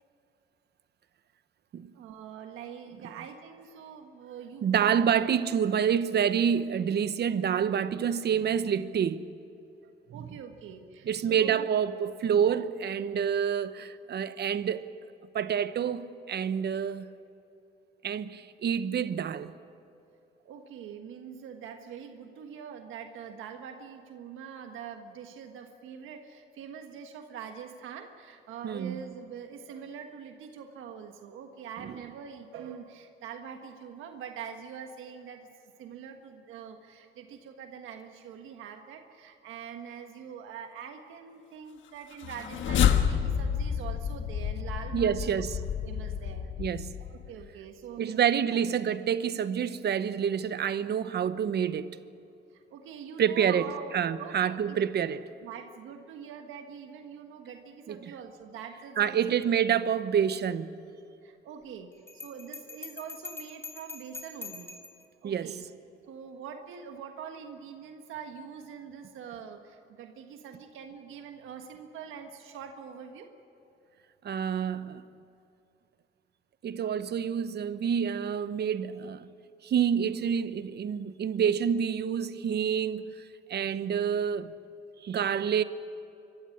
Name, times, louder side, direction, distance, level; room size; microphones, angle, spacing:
voice 1, 1.9-5.0 9.8-11.7 20.4-35.5 35.8-45.3 45.8-46.5 47.0-48.6 52.5-54.9 55.4-59.4 61.2-64.8 65.2-65.7 66.1-73.3, right 7 dB, 85° right, 1.5 m, -44 dB
voice 2, 4.6-9.2 11.1-14.9 15.3-17.1 18.0-19.5 28.6-29.0 31.8-31.9 44.9-45.6 46.6-46.9 48.0-52.0 53.2-55.2 57.9-58.0 59.0-60.7 65.2-65.5 74.2-75.0 76.6-79.3 79.6-83.2 83.5-84.5 85.0-85.6, right 8 dB, 55° right, 0.9 m, -28 dB
sound 1, 42.1-47.4, left 8 dB, 75° left, 1.5 m, -29 dB
Bell, 62.1-65.0, left 4 dB, 10° left, 2.7 m, -43 dB
25.0 x 14.5 x 9.9 m
cardioid pair, 90°, 20 cm